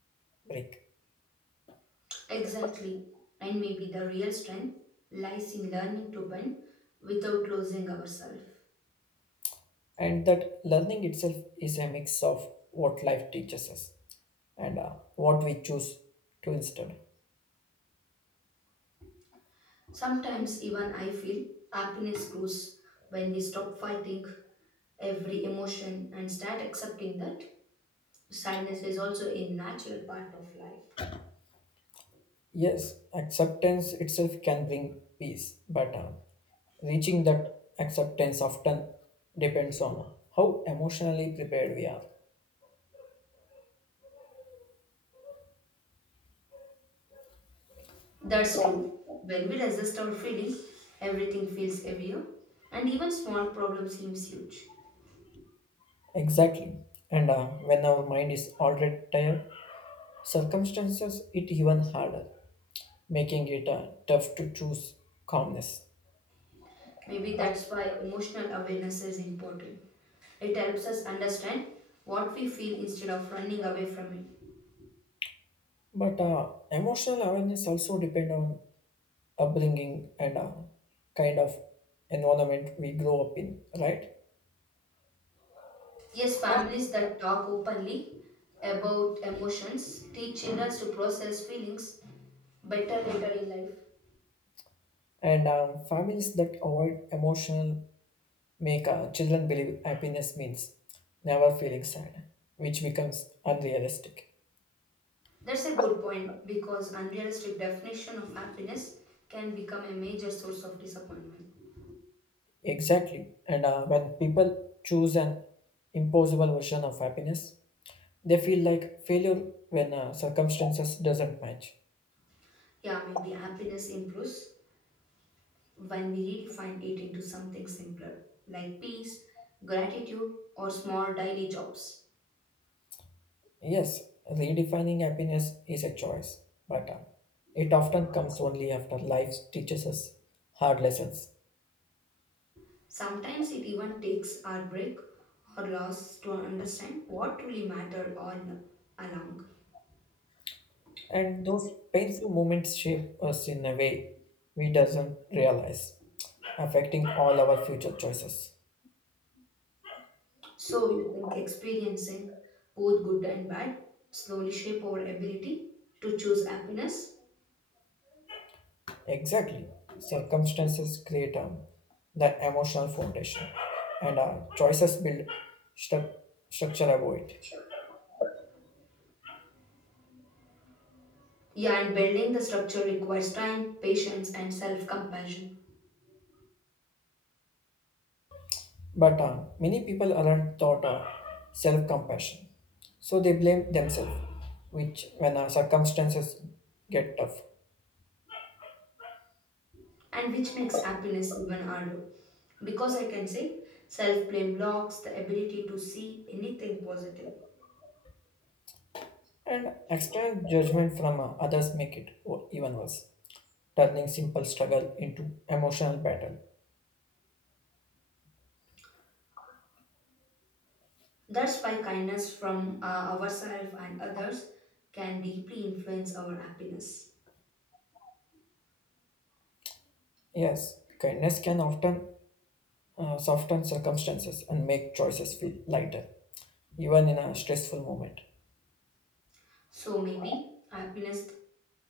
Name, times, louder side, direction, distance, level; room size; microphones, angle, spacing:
voice 1, 2.1-3.0 3.4-4.7 5.1-6.6 7.0-8.4 19.9-22.7 23.1-24.4 25.0-27.4 28.3-30.8 48.2-48.8 49.2-52.2 52.7-54.6 55.0-55.2 66.8-69.8 70.2-71.7 72.0-74.5 86.1-88.0 88.6-92.2 92.6-93.7 105.4-108.9 109.3-111.9 122.8-124.4 125.8-128.1 128.5-129.2 129.6-131.9 142.9-144.9 145.5-148.6 149.0-149.4 160.6-162.4 162.8-163.8 164.1-165.6 166.0-167.1 169.9-170.2 177.5-177.8 180.0-180.2 180.9-181.1 181.5-185.5 199.7-199.8 200.1-202.0 202.6-207.3 210.1-210.2 221.3-224.4 224.9-227.0 239.7-240.4 240.7-241.3, left 1 dB, 5° right, 3.0 m, -34 dB
voice 2, 10.0-12.5 12.7-13.9 14.6-15.9 16.4-17.0 31.0-31.2 32.5-35.0 35.2-36.1 36.8-37.5 37.8-38.9 39.4-42.1 43.0-43.1 44.1-44.6 45.2-45.4 46.5-46.7 47.8-47.9 48.5-48.7 56.1-56.8 57.1-62.3 62.8-64.9 65.3-65.8 66.8-66.9 67.4-67.5 75.2-75.3 75.9-78.6 79.4-80.7 81.2-81.6 82.1-84.1 85.6-86.0 86.5-86.6 95.2-97.9 98.6-100.7 101.2-102.2 102.6-104.0 105.8-105.9 112.6-114.6 114.8-115.4 115.9-117.5 118.2-121.7 133.6-136.4 136.7-137.0 137.6-140.1 140.6-141.2 150.5-150.6 151.1-154.0 154.6-155.9 156.2-158.5 159.8-160.1 161.3-161.4 168.3-168.5 168.9-169.8 170.0-171.6 172.2-175.5 175.8-176.1 176.5-177.2 177.7-177.8 178.2-178.3 179.2-179.4 188.3-188.7 188.9-192.4 193.0-196.3 196.9-197.3 198.3-199.2 200.7-200.8 208.9-209.1 209.5-213.0 213.3-213.4 213.8-216.4 219.4-219.5 228.0-228.1 229.7-229.8 230.3-230.7 231.0-232.0 233.0-236.0 236.7-238.1 240.2-240.3, left 3 dB, 25° left, 0.3 m, -29 dB
12.5 x 4.3 x 2.3 m
head